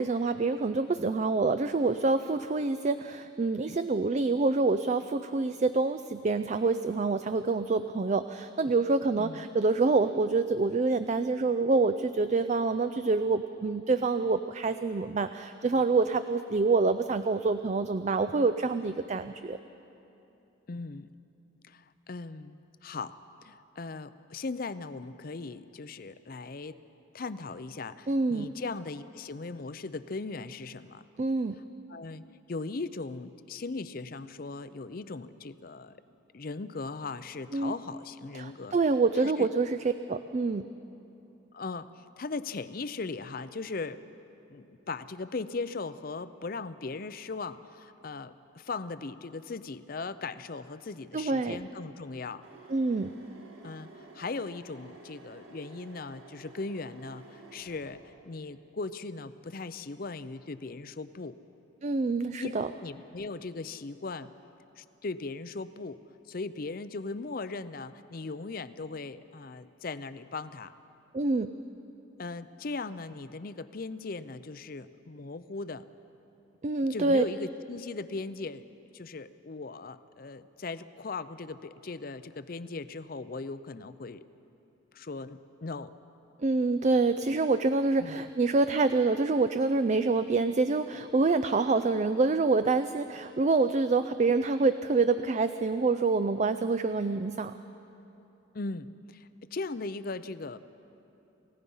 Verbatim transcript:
事情的话，别人可能就不喜欢我了。就是我需要付出一些，嗯，一些努力，或者说我需要付出一些东西，别人才会喜欢我，才会跟我做朋友。那比如说，可能有的时候我我觉得我就有点担心说，如果我拒绝对方了，那拒绝如果嗯对方如果不开心怎么办？对方如果他不理我了，不想跟我做朋友怎么办？我会有这样的一个感觉。嗯嗯，好，呃，现在呢，我们可以就是来探讨一下你这嗯样的一个行为模式的根源是什么。嗯呃，有一种心理学上说，有一种这个人格哈、是讨嗯，好型人格，对，我觉得我就是这个，嗯呃，他的潜意识里哈，就是嗯把这个被接受和不让别人失望，呃，放的比这个自己的感受和自己的时间对，更重要。嗯嗯，还有一种这个原因呢，就是根源呢，是你过去呢不太习惯于对别人说不，嗯，是的，你没有这个习惯对别人说不，所以别人就会默认呢，你永远都会呃在那里帮他。嗯呃，这样呢，你的那个边界呢就是模糊的，嗯，就是没有一个对，清晰的边界。就是我呃，在这跨过这个边这个这个边界之后，我有可能会说 no。嗯，对，其实我真的就是嗯你说的太对了，就是我真的就是没什么边界，就我有点讨好型人格，就是我担心如果我拒绝的话，别人他会特别的不开心，或者说我们关系会受到影响。嗯，这样的一个这个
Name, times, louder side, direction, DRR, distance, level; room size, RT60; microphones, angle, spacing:
voice 1, 0.0-19.6 28.1-28.5 31.2-31.6 37.5-37.7 38.3-39.8 40.1-40.7 51.1-51.6 52.7-53.1 61.8-62.7 71.1-71.5 76.6-77.2 86.4-97.5, right 3 dB, 35° right, 10 dB, 0.4 m, -26 dB
voice 2, 20.7-21.1 21.6-23.2 23.4-26.8 27.1-31.0 31.9-36.0 36.3-38.8 39.2-39.5 41.5-44.0 44.5-52.4 53.6-61.4 62.4-64.3 64.8-66.0 66.3-70.7 72.2-75.8 76.9-78.6 78.9-84.2 84.9-85.9 88.0-88.3 98.5-100.6, left 3 dB, 45° left, 14 dB, 0.6 m, -38 dB
sound 1, 52.4-58.3, right 3 dB, 90° right, 2.1 m, -52 dB
29.0 x 16.5 x 5.5 m, 2.9 s
head